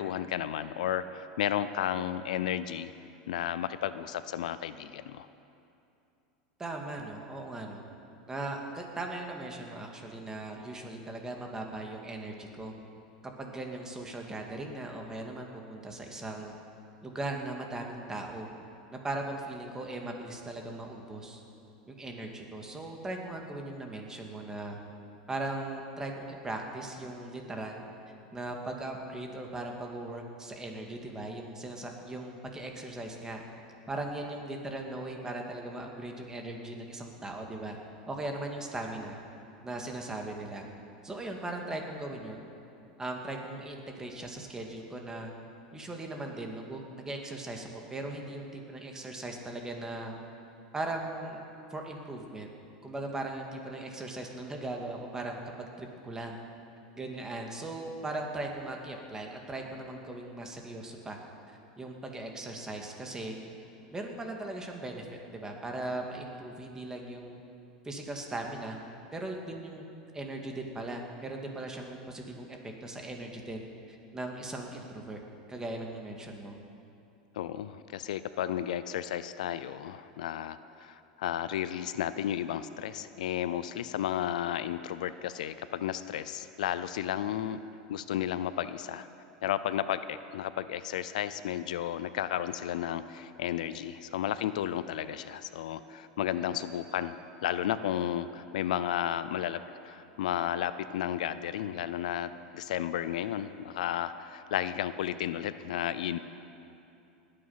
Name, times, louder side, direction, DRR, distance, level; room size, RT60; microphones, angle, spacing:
voice 1, 0.0-2.9 3.3-5.3 77.3-87.6 87.9-89.1 89.4-97.2 97.4-106.2, left 11 dB, 85° left, 13 dB, 0.5 m, -33 dB
voice 2, 6.6-7.9 8.3-12.7 13.2-16.5 17.0-18.5 18.9-21.4 21.9-24.8 25.3-27.8 28.3-33.4 33.9-37.8 38.1-39.2 39.6-40.7 41.0-42.4 43.0-45.3 45.7-50.2 50.7-51.4 51.7-52.5 52.8-55.4 55.8-56.4 56.9-61.2 61.5-63.4 63.9-65.1 65.3-67.4 67.8-68.8 69.1-69.8 70.1-75.2 75.5-76.5, right 2 dB, 15° right, 2 dB, 2.0 m, -39 dB
19.5 x 8.9 x 5.7 m, 2.7 s
supercardioid pair, 115°, 4 cm